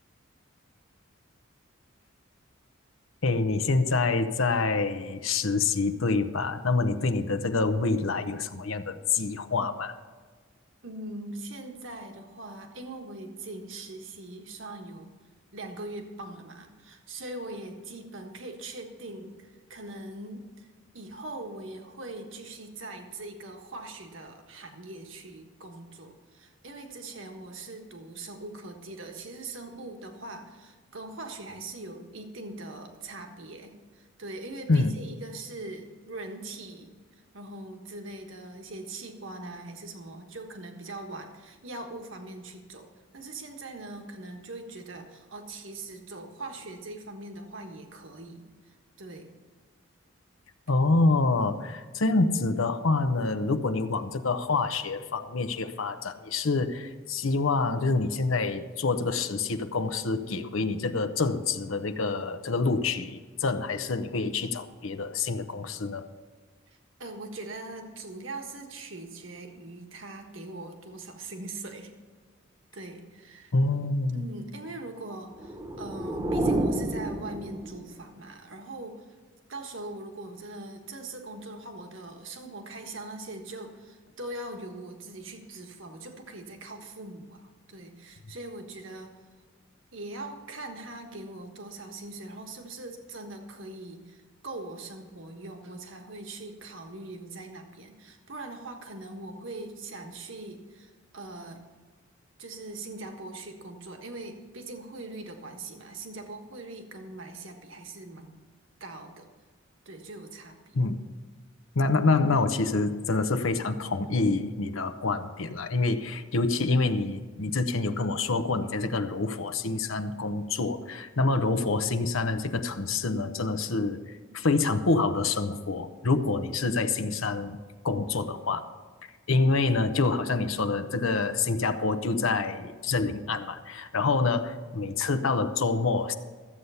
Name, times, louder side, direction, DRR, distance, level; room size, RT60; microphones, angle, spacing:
voice 1, 3.2-9.9 34.7-34.9 50.7-66.0 73.5-74.2 110.7-111.0 111.7-127.6 127.8-128.7 129.3-136.1, left 3 dB, 85° left, 9 dB, 0.8 m, -27 dB
voice 2, 10.8-15.1 15.5-20.7 20.9-42.9 43.1-49.3 66.7-71.9 72.7-73.5 74.1-79.0 79.5-89.2 89.9-101.6 102.4-108.4 108.8-109.2 109.8-110.8 124.3-124.4, right 2 dB, 75° right, 4 dB, 1.5 m, -41 dB
sound 1, 75.3-78.0, right 1 dB, 20° right, 1.0 m, -30 dB
13.5 x 8.0 x 5.6 m, 1.5 s
head